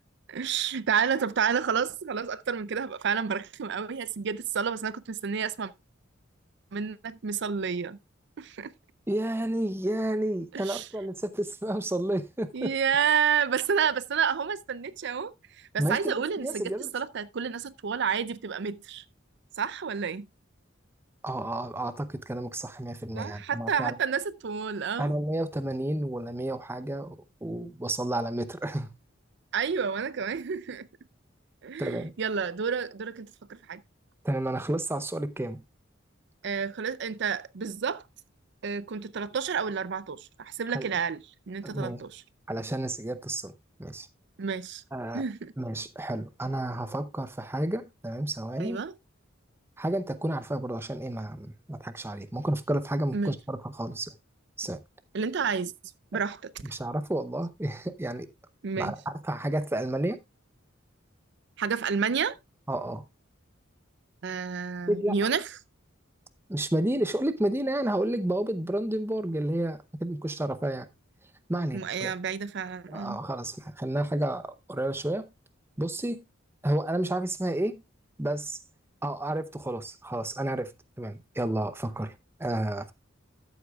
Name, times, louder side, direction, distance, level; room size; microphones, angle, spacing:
voice 1, 0.3-5.7 6.7-8.0 8.4-8.7 10.5-10.9 12.5-19.0 19.6-20.3 23.1-25.1 29.5-30.9 31.6-33.8 36.4-38.0 38.6-41.2 41.5-42.2 44.4-44.8 45.1-45.5 48.6-48.9 53.1-53.3 55.1-55.7 56.1-56.5 58.6-58.9 61.6-62.4 64.2-65.4 71.7-73.2, right 6 dB, 60° right, 0.5 m, -30 dB
voice 2, 9.1-12.7 15.8-16.1 16.4-16.9 21.2-23.9 25.0-28.9 31.8-32.1 34.2-35.6 40.7-40.9 41.6-42.0 42.5-43.5 43.8-44.1 44.9-45.2 45.6-48.8 49.8-54.2 54.6-54.8 56.7-58.3 58.8-60.2 62.7-63.0 64.9-65.1 66.5-70.9 71.5-72.1 72.9-75.3 75.8-76.2 76.6-77.8 78.2-78.6 79.0-80.7 81.0-82.1 82.4-82.9, right 1 dB, 10° right, 0.6 m, -31 dB
13.5 x 8.1 x 2.3 m
head